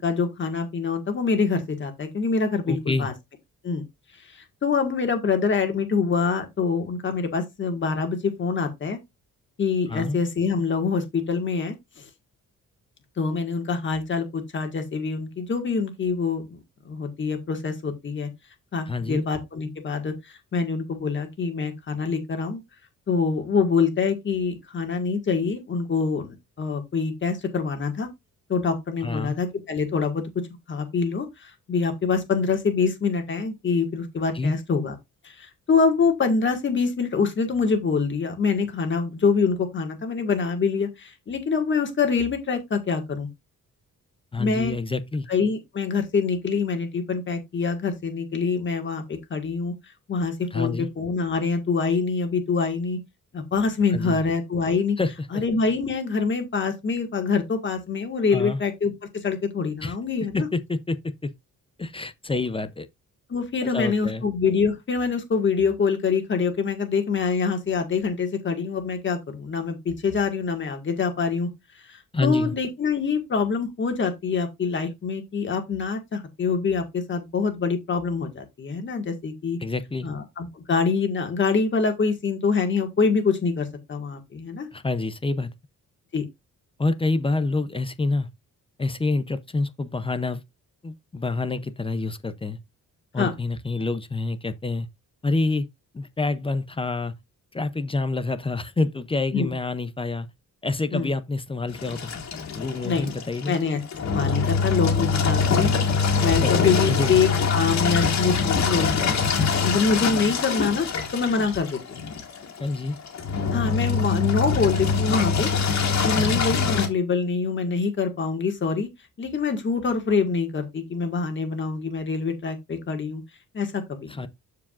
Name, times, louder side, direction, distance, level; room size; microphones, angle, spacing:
voice 1, 0.0-3.1 3.6-3.8 4.6-9.0 9.6-12.1 13.2-16.6 16.8-18.3 18.7-20.1 20.5-22.6 23.1-28.1 28.5-30.2 30.7-34.9 35.2-43.3 44.4-44.7 45.3-49.7 50.1-53.0 53.3-55.0 55.3-60.5 63.3-71.5 71.9-79.6 80.0-84.7 86.1-86.2 93.2-93.3 99.3-99.5 100.9-101.1 102.8-103.1 103.5-103.8 104.1-109.1 109.6-112.0 113.5-118.9 119.2-123.2 123.5-124.1, left 5 dB, 35° left, 1.7 m, -25 dB
voice 2, 2.7-3.1 9.9-10.2 18.9-19.3 29.0-29.4 34.3-34.6 44.3-45.3 50.5-50.9 53.9-54.2 55.0-55.4 58.3-58.6 59.8-59.9 60.3-61.3 61.8-62.9 63.6-64.3 72.1-72.5 79.6-80.1 84.7-85.5 86.8-88.3 88.8-90.4 90.8-92.6 93.1-94.9 95.2-95.7 95.9-97.1 97.5-100.3 100.6-102.1 102.5-103.6 106.4-106.5 106.9-107.2 112.6-113.0 124.1-124.3, left 3 dB, 15° left, 0.5 m, -27 dB
Engine, 101.7-116.9, left 5 dB, 50° left, 2.0 m, -24 dB
13.0 x 4.8 x 2.4 m
wide cardioid pair, 170°, 34 cm